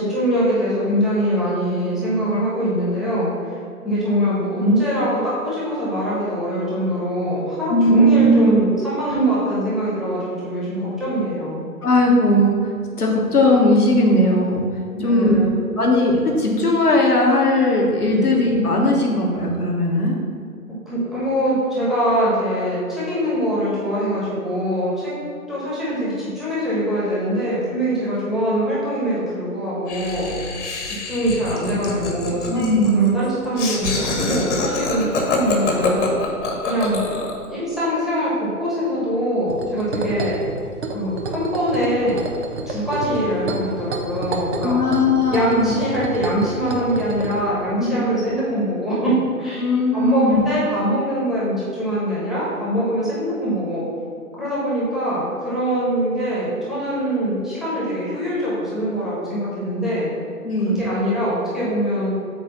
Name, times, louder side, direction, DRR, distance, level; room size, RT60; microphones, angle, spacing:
voice 1, 0.0-3.3 3.8-11.6 14.9-15.5 18.1-18.2 20.8-25.1 25.5-30.3 30.8-36.2 36.6-37.0 37.5-40.4 40.9-42.2 42.7-49.1 49.4-49.6 49.9-53.8 54.4-60.1 60.6-62.1, equal, ahead, -10 dB, 1.4 m, -23 dB
voice 2, 7.7-8.3 11.8-14.6 15.0-15.4 15.8-20.1 32.5-33.1 44.6-45.7 47.8-48.0 49.6-50.4 60.4-60.9, left 1 dB, 80° left, -1 dB, 1.6 m, -18 dB
Laughter, 29.9-37.5, left 3 dB, 50° left, 1.5 m, -25 dB
sound 1, 39.5-47.4, right 2 dB, 50° right, 1.0 m, -29 dB
8.6 x 3.3 x 5.8 m, 2.3 s
figure-of-eight pair, 130°, 45 cm